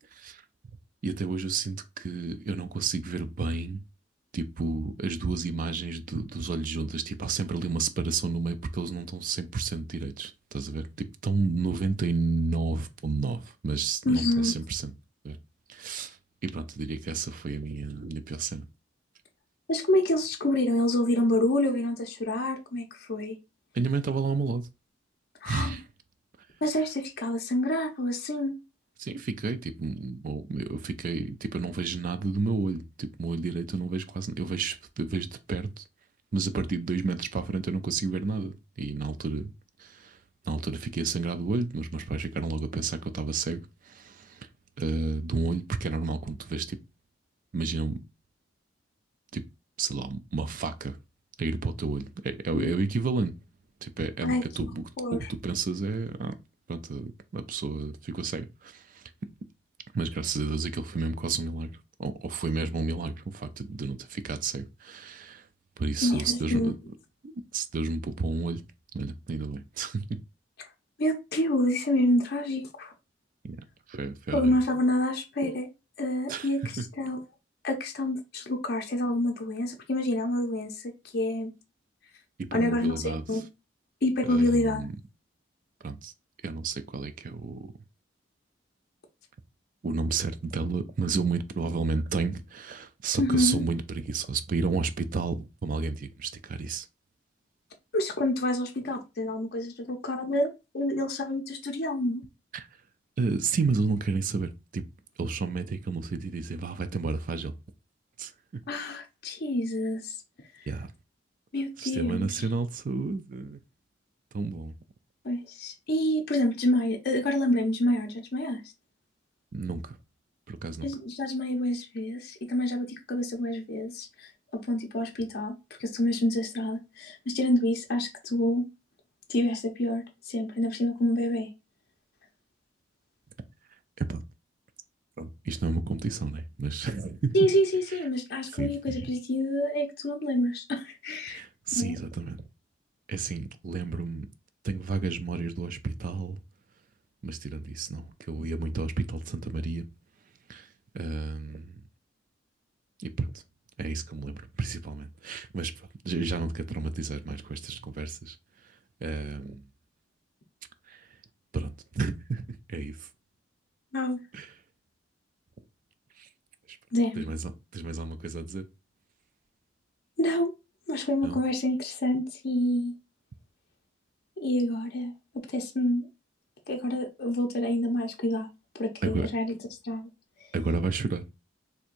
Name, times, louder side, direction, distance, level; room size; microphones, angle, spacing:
voice 1, 0.1-0.4 1.0-3.8 4.3-14.9 15.2-15.4 15.7-16.2 16.4-18.7 23.7-24.7 25.4-25.8 29.0-35.8 36.3-39.5 39.8-40.2 40.5-44.5 44.8-46.8 47.5-48.0 49.3-49.4 49.8-51.0 51.4-53.3 53.8-56.4 56.7-59.1 59.9-65.5 65.8-66.8 67.5-68.6 68.9-70.2 73.4-73.6 73.9-74.6 76.3-76.9 82.4-83.2 84.2-84.9 85.8-86.1 86.4-87.7 89.8-96.9 102.5-102.7 103.2-104.8 105.2-107.5 108.2-108.3 110.7-110.9 111.8-113.6 114.3-114.8 119.5-120.0 120.5-120.9 134.0-134.2 135.2-137.3 138.5-139.1 141.3-142.4 143.1-144.3 144.6-146.4 147.2-149.9 150.5-150.7 150.9-151.8 153.0-153.3 153.8-158.4 159.0-159.6 160.9-161.0 161.5-163.1 164.3-164.5 166.2-166.3 166.7-166.8 167.2-168.7 171.2-171.4 179.0-179.3 180.5-181.2, right 4 dB, 45° right, 0.4 m, -31 dB
voice 2, 14.0-14.6 19.7-23.4 25.4-25.8 26.6-28.5 52.5-52.8 54.2-54.4 55.0-55.2 66.0-66.7 71.0-72.9 74.3-75.7 76.0-76.6 77.0-77.2 77.6-81.5 82.5-83.4 84.0-84.8 93.2-93.6 97.9-100.5 100.7-102.2 108.7-110.1 111.5-112.3 115.2-118.6 120.8-128.7 129.3-131.5 137.3-141.4 141.7-141.9 163.9-164.2 166.9-167.3 170.2-170.5 170.9-172.9 174.4-176.1 176.7-178.5 178.7-179.5 179.8-180.1, left 1 dB, 55° left, 0.7 m, -27 dB
4.4 x 2.8 x 2.5 m
head